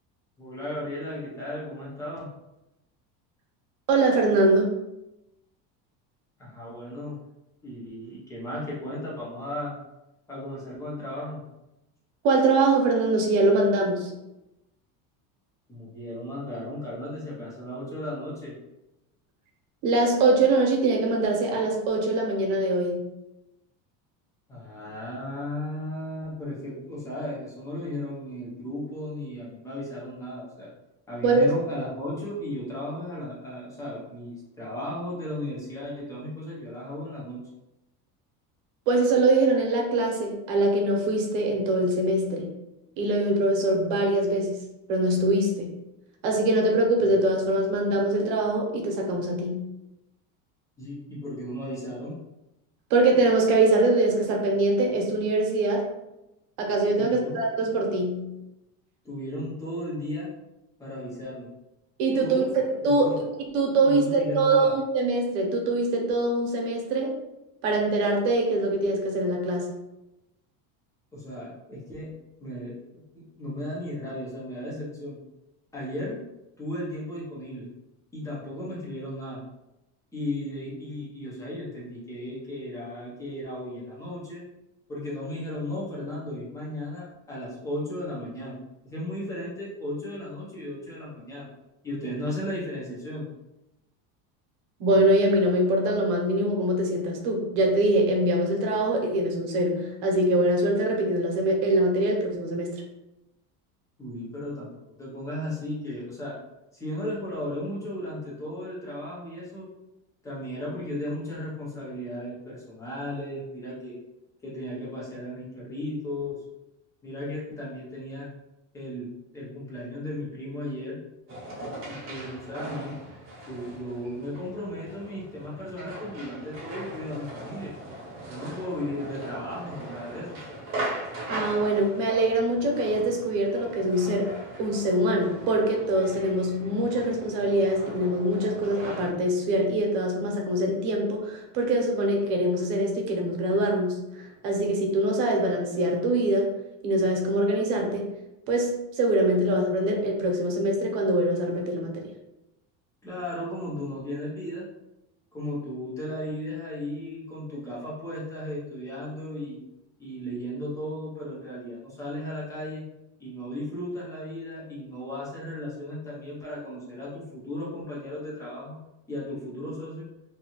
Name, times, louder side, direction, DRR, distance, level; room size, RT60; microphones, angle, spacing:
voice 1, 0.4-2.3 6.4-7.2 7.6-9.7 10.3-11.4 15.7-18.6 24.5-30.7 31.1-37.5 50.8-52.2 57.0-57.4 59.0-60.3 60.8-61.5 62.2-62.5 62.8-63.2 63.8-64.7 71.1-72.1 72.4-75.2 75.7-76.2 76.6-77.7 78.1-79.4 80.1-84.4 84.9-88.6 88.8-91.5 91.8-93.3 104.0-104.7 105.0-106.4 106.7-109.7 110.2-114.0 114.4-116.4 117.0-118.3 118.7-121.0 121.9-123.0 123.5-127.7 128.3-130.6 153.0-154.7 155.3-159.6 160.0-162.8 163.2-168.8 169.1-170.1, left 1 dB, 10° left, -6 dB, 0.4 m, -35 dB
voice 2, 3.9-4.8 12.2-14.2 19.8-23.1 31.2-31.5 38.9-42.5 43.0-44.6 44.9-45.8 46.2-49.7 52.9-55.9 56.6-58.4 62.0-67.1 67.6-69.7 94.8-102.7 131.3-146.5 146.8-148.1 148.5-152.1, right 2 dB, 70° right, 1 dB, 0.8 m, -23 dB
sound 1, 121.3-139.1, right 1 dB, 30° right, 0.7 m, -39 dB
2.7 x 2.3 x 2.8 m, 0.93 s
cardioid pair, 170°, 42 cm